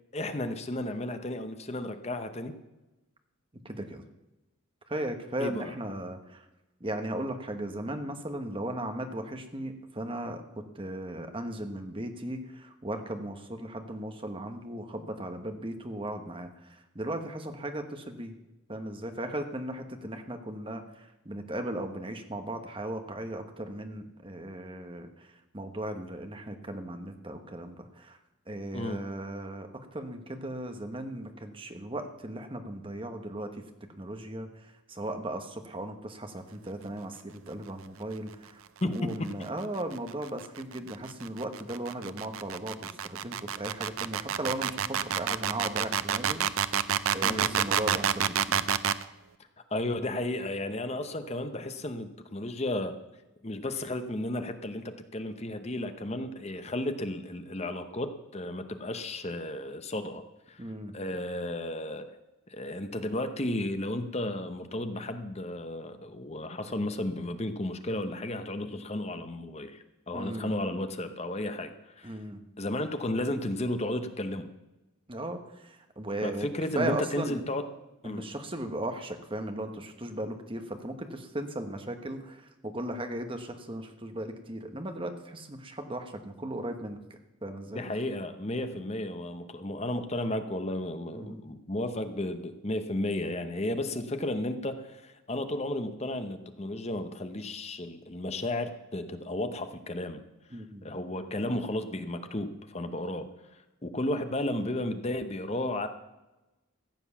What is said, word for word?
احنا نفسنا نعملها تاني او نفسنا نرجعها تاني. كده كده كفاية كفاية ايه إن بقى؟ إحنا، يعني هقول لك حاجة. زمان مثلا لو أنا عماد وحشني، فأنا كنت أنزل من بيتي وأركب مواصلات لحد ما أوصل لعنده وأخبط على باب بيته وأقعد معاه. دلوقتي حصل حاجة أتصل بيه، فاهم إزاي؟ فأخدت مننا حتة إن إحنا كنا بنتقابل أو بنعيش مع بعض حياة واقعية أكتر من آه، موضوع ال- إن إحنا نتكلم عن النت أو الكلام ده. امم. آه، أكتر من كده، زمان ما كانش الوقت اللي احنا بنضيعه دلوقتي في التكنولوجيا، سواء بقى الصبح وأنا بتصحى ساعتين تلاتة نايم على السرير بتقلب على الموبايل، تقوم اه الموضوع بقى سخيف جدا. حاسس إن الوقت ده لو أنا جمعته على بعض واستخدمته في أي حاجة تانية، حتى لو أنا مش بفكر في أي حاجة، أنا هقعد أريح دماغي. آه، حاسس الموضوع ده أحسن بكتير. ايوه دي حقيقة. يعني انا اصلا كمان بحس ان التكنولوجيا مش بس خلت مننا الحتة اللي انت بتتكلم فيها دي، لا كمان إيه، خلت ال- ال- العلاقات آه، ما تبقاش آه، صادقة. مم. آه، آه، انت دلوقتي لو انت مرتبط بحد آه، وحصل مثلا ما بينكم مشكلة ولا حاجة، هتقعدوا تتخانقوا على الموبايل او هتتخانقوا على مم. الواتساب او اي حاجة. مم. زمان انتوا كنتوا لازم تنزلوا تقعدوا تتكلموا. اه، ففكرة ان وكفاية انت تنزل أصلا تقعد. ان مم. الشخص بيبقى وحشك، فاهم؟ اللي هو انت شفتوش بقاله كتير، فانت ممكن تس- تنسى المشاكل وكل حاجه. ايه ده الشخص اللي انا شفتوش بقالي كتير؟ انما دلوقتي تحس ان مفيش حد وحشك، ما كله قريب منك، فاهم دي ازاي؟ حقيقة مية في المية. ومق- م- أنا مقتنع معاك والله، م- مم. م- موافقك ب مية في المية. يعني هي بس الفكرة إن أنت، أنا طول عمري مقتنع إن التكنولوجيا ما بتخليش ال- المشاعر ت- تبقى واضحة في الكلام. مم. هو كلامه خلاص بي- مكتوب فأنا بقراه، وكل واحد بقى لما بيبقى متضايق بيقراه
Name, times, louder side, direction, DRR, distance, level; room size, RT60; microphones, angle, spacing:
voice 1, 0.1-2.5 5.4-5.7 28.7-29.0 38.8-38.9 47.2-47.5 49.7-52.9 53.4-54.8 55.1-60.2 60.5-60.6 60.9-62.0 62.5-72.2 72.6-74.5 76.2-77.6 78.0-78.2 87.7-100.2 100.5-103.3 103.8-105.9, left 1 dB, 30° left, 9 dB, 0.8 m, -33 dB
voice 2, 3.6-4.0 4.9-6.4 6.8-10.4 10.7-18.3 18.7-25.3 25.5-28.2 28.5-33.6 34.0-46.8 47.1-48.6 60.6-60.9 70.1-70.5 72.0-72.4 75.1-76.5 76.7-77.4 78.0-87.0 87.4-87.8 88.7-88.8 91.1-91.4 100.5-100.8, right 1 dB, 25° right, 6 dB, 1.2 m, -37 dB
sound 1, 39.8-49.0, right 8 dB, 70° right, 0.5 m, -28 dB
14.5 x 7.9 x 7.1 m, 1.0 s
head